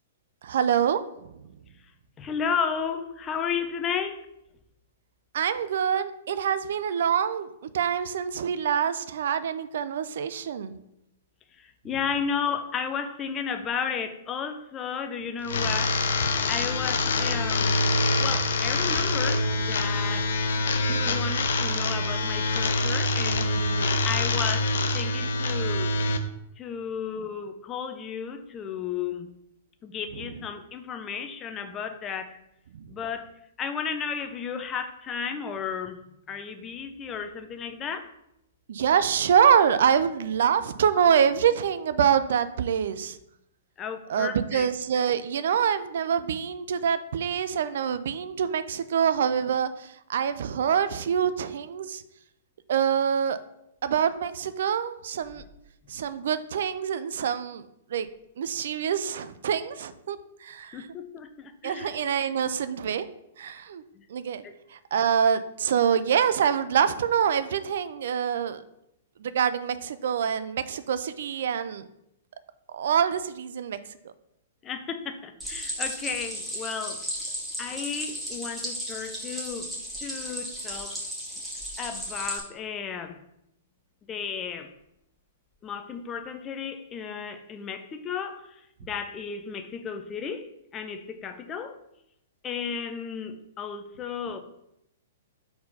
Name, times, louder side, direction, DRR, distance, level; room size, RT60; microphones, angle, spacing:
voice 1, 0.4-1.3 5.3-10.7 32.7-32.8 38.7-43.2 44.1-52.0 52.7-53.4 53.8-55.4 55.9-57.7 57.9-58.1 58.4-60.9 61.6-63.1 63.4-63.8 64.1-64.4 64.7-68.6 69.2-71.9 72.7-73.8, right 8 dB, 60° right, 13 dB, 0.4 m, -25 dB
voice 2, 2.2-4.3 11.5-16.0 16.5-17.8 18.2-20.3 20.8-26.0 26.6-29.3 29.8-32.4 32.9-33.3 33.6-36.0 36.3-38.1 43.8-44.7 60.7-62.0 63.9-64.0 64.4-64.5 74.6-77.0 77.6-79.7 80.0-81.0 81.8-83.2 84.1-84.7 85.6-91.8 92.4-94.4, left 6 dB, 25° left, 7 dB, 0.7 m, -33 dB
sound 1, 15.4-26.2, left 2 dB, 65° left, 0.7 m, -25 dB
Stream, 75.4-82.4, equal, 5° right, 2.0 m, -35 dB
4.3 x 4.2 x 5.4 m, 0.82 s
figure-of-eight pair, 115°, 0 cm